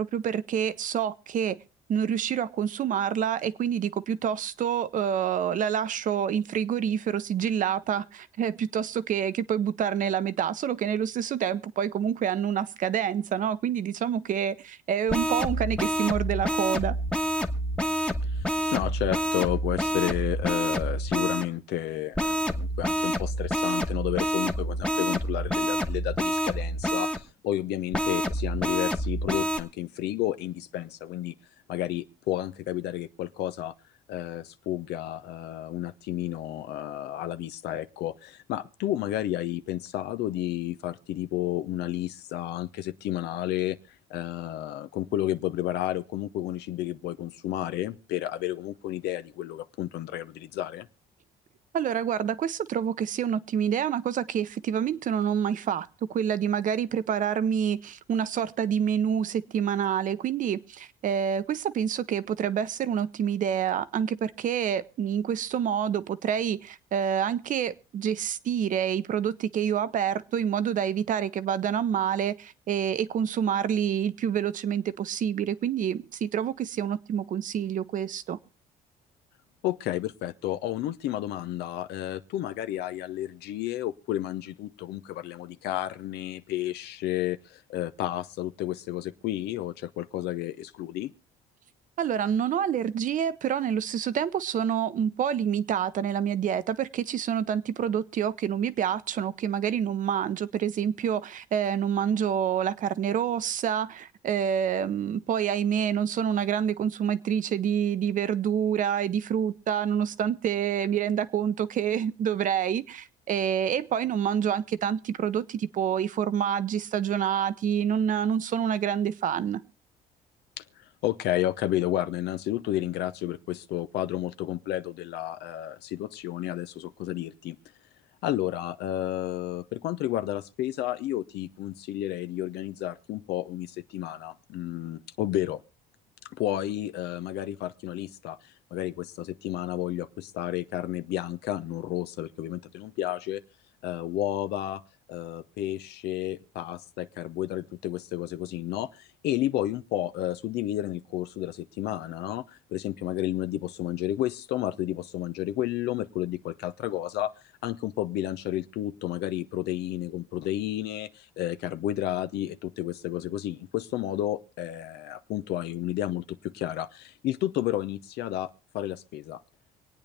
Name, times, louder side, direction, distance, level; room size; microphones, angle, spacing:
voice 1, 0.0-1.6 1.9-17.0 51.7-78.4 92.0-119.6, right 8 dB, 50° right, 0.8 m, -27 dB
sound 1, 15.1-21.5 22.1-27.2 27.9-29.6, equal, 5° left, 1.1 m, -28 dB
voice 2, 18.2-31.3 31.7-33.7 34.1-43.8 44.1-50.9 79.6-91.1 120.6-120.7 121.0-127.6 128.2-135.6 136.3-143.4 143.8-144.8 145.1-157.3 157.6-169.4, left 13 dB, 80° left, 0.7 m, -31 dB
25.5 x 9.0 x 3.3 m
cardioid pair, 110°, 17 cm